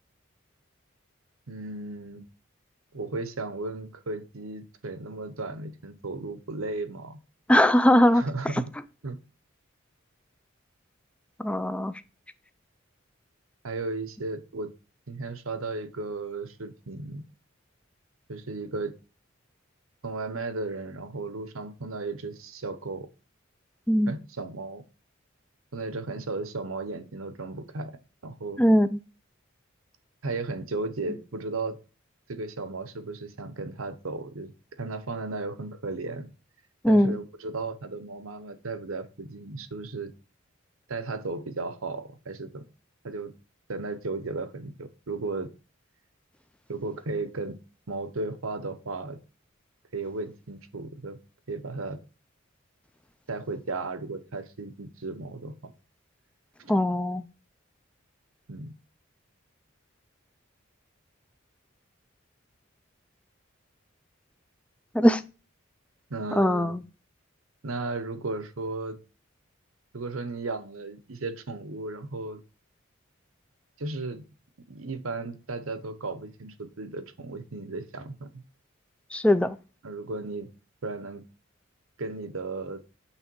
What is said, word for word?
嗯，我会想问柯基腿那么短，每天走路不累吗？嗯还有一些，我今天刷到一个视频，就是一个送外卖的人，然后路上碰到一只小狗，嗯哎，小猫，碰到一只很小的小猫，眼睛都睁不开，然后嗯他也很纠结，不知道这个小猫是不是想跟他走，就看它放在那又很可怜，但是嗯，又不知道它的猫妈妈在不在附近，是不是带它走比较好，还是怎么？他就在那纠结了很久。如果如果可以跟猫对话的话，可以问清楚的，可以把它带回家。如果它是一只猫的话，哦，嗯，那嗯那如果说如果说你养了一些宠物，然后就是一般大家都搞不清楚自己的宠物心里的想法。是的，那如果你突然能跟你的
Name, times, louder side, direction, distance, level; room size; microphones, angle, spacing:
voice 1, 1.5-2.2 2.9-7.2 8.1-8.7 9.0-9.2 13.6-14.7 15.1-17.2 18.3-18.9 20.0-23.1 24.1-24.8 25.7-27.9 28.2-28.6 30.2-31.8 32.3-34.5 34.8-36.3 36.9-40.1 40.9-42.6 43.0-43.3 43.7-45.5 46.7-47.6 47.9-49.2 49.9-51.2 51.5-52.0 53.3-55.7 56.6-56.7 58.5-58.7 66.1-66.8 67.6-69.0 69.9-72.4 73.8-74.2 74.7-78.4 79.8-80.5 80.8-81.2 82.0-82.8, right 3 dB, 80° right, 0.9 m, -35 dB
voice 2, 7.5-8.2 11.4-11.9 23.9-24.1 28.6-28.9 36.8-37.2 56.7-57.2 64.9-65.2 66.4-66.7 79.1-79.6, equal, 5° left, 0.4 m, -20 dB
8.8 x 3.3 x 4.6 m
head